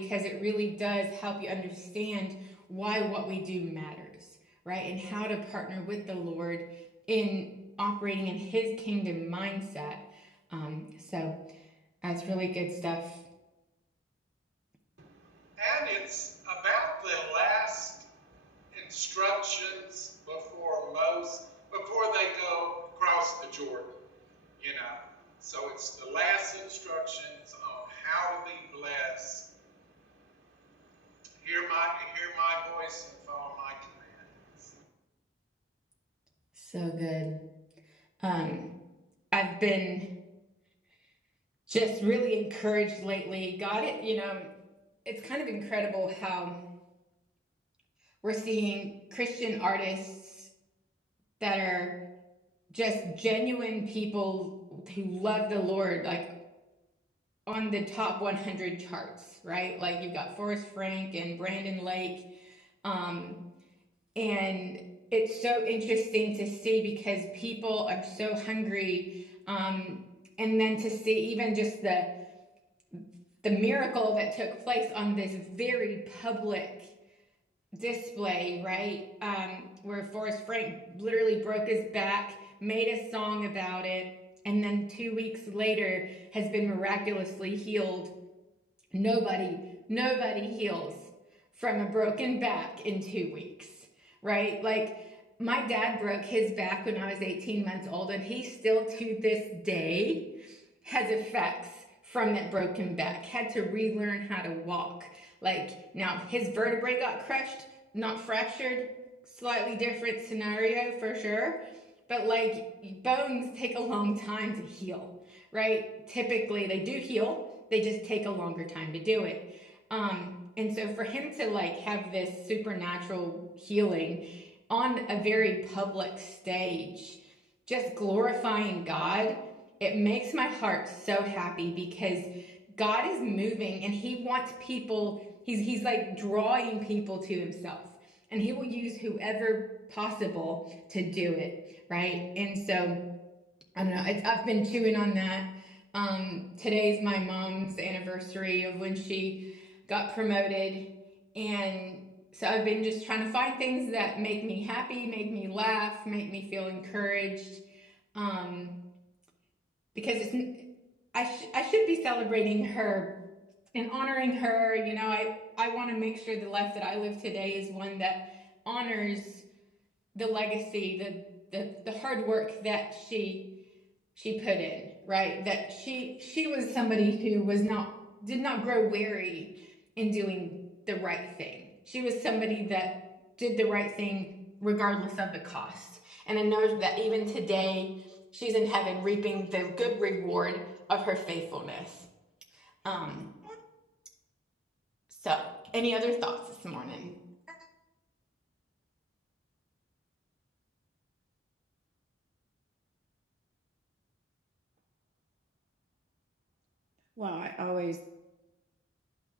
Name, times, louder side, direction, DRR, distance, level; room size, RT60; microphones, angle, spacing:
voice 1, 0.0-4.1 4.7-6.6 7.1-7.5 7.8-11.3 12.0-13.2 36.6-37.4 38.2-38.7 39.3-40.1 41.7-44.5 45.1-46.6 48.2-50.1 50.4-50.5 51.4-51.9 52.7-56.2 57.5-59.1 59.4-62.1 62.4-62.6 62.8-63.4 64.2-64.8 65.1-70.0 70.4-72.1 72.9-73.0 73.4-76.9 77.7-82.3 82.6-84.1 84.4-88.1 88.9-89.6 89.9-90.9 91.6-93.7 94.2-95.0 95.4-100.6 100.8-105.7 105.9-107.6 107.9-108.9 109.4-111.7 112.1-117.4 117.7-127.2 127.7-129.4 129.8-135.2 135.5-137.8 138.3-140.6 140.9-141.5 141.9-143.0 143.7-150.9 151.3-152.0 152.3-157.9 158.1-158.7 160.0-160.5 161.1-163.1 163.7-168.2 168.7-169.3 170.1-171.2 171.5-173.4 174.2-177.9 178.2-179.7 180.0-180.6 180.9-182.9 183.4-184.3 184.6-187.9 188.3-190.6 190.9-192.0 192.8-193.6 195.2-195.5 195.7-197.1, right 1 dB, 5° right, 0 dB, 0.8 m, -31 dB
voice 2, 15.6-17.9 18.7-21.4 21.7-22.7 23.0-23.8 24.6-24.9 25.4-29.4 31.4-33.7, right 3 dB, 85° right, -2 dB, 2.1 m, -32 dB
voice 3, 207.2-208.0, right 2 dB, 40° right, 4 dB, 0.4 m, -34 dB
10.0 x 5.9 x 3.7 m, 1.0 s
head